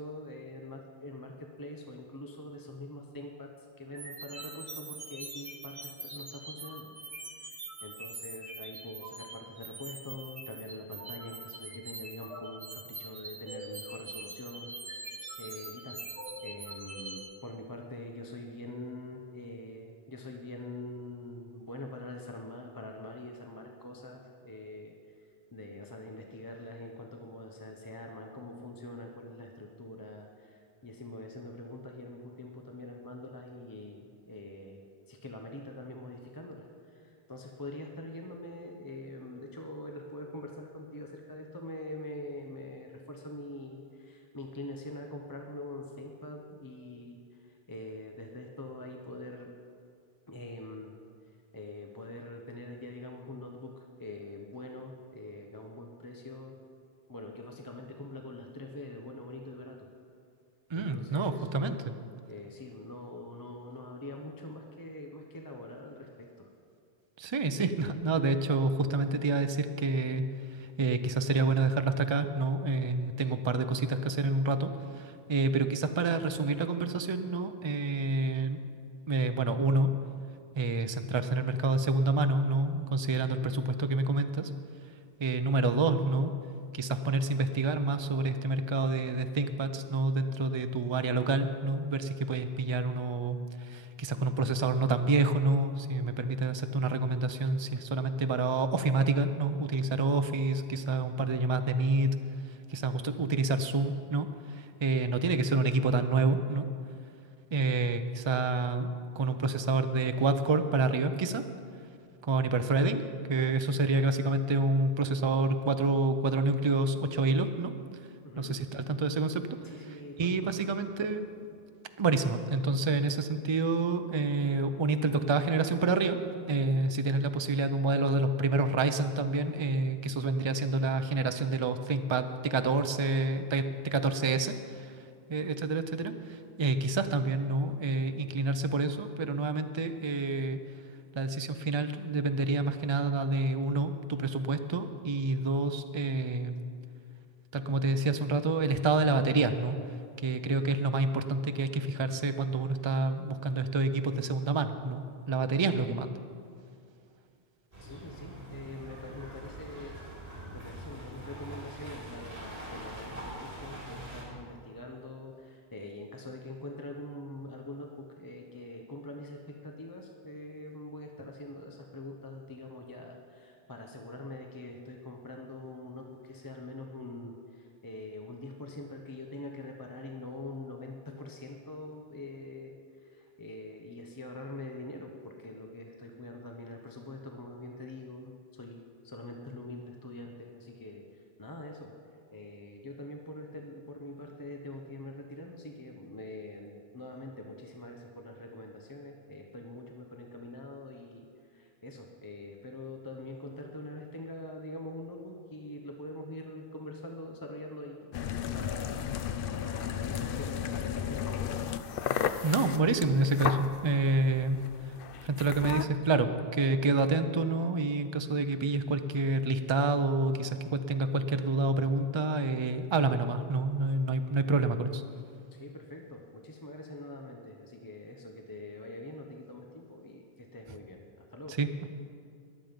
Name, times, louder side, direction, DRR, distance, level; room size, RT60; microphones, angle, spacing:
voice 1, 0.0-15.1 15.4-16.0 16.4-49.5 50.3-50.9 51.5-56.6 57.1-59.9 60.7-61.5 62.3-66.5 118.2-118.6 119.6-120.9 157.8-191.9 192.3-209.2 209.6-211.6 225.5-231.6, left 2 dB, 20° left, 2 dB, 0.8 m, -44 dB
sound 1, 3.9-17.2, right 2 dB, 85° right, 2.2 m, -43 dB
voice 2, 60.7-62.0 67.2-70.2 70.5-78.6 79.1-79.9 80.6-84.5 85.2-86.3 86.7-102.1 102.7-106.7 107.5-111.4 112.2-113.0 113.3-117.7 118.4-119.4 120.2-121.2 122.0-126.2 126.5-134.9 135.3-140.6 141.1-146.6 147.5-156.1 212.4-214.6 215.2-225.0 231.6-231.7, right 3 dB, 35° right, 9 dB, 0.6 m, -28 dB
sound 2, 157.7-164.2, right 1 dB, 60° right, 3.6 m, -44 dB
sound 3, 208.1-215.8, left 9 dB, 65° left, 0.7 m, -34 dB
21.0 x 7.6 x 5.2 m, 2.4 s
omnidirectional pair, 1.0 m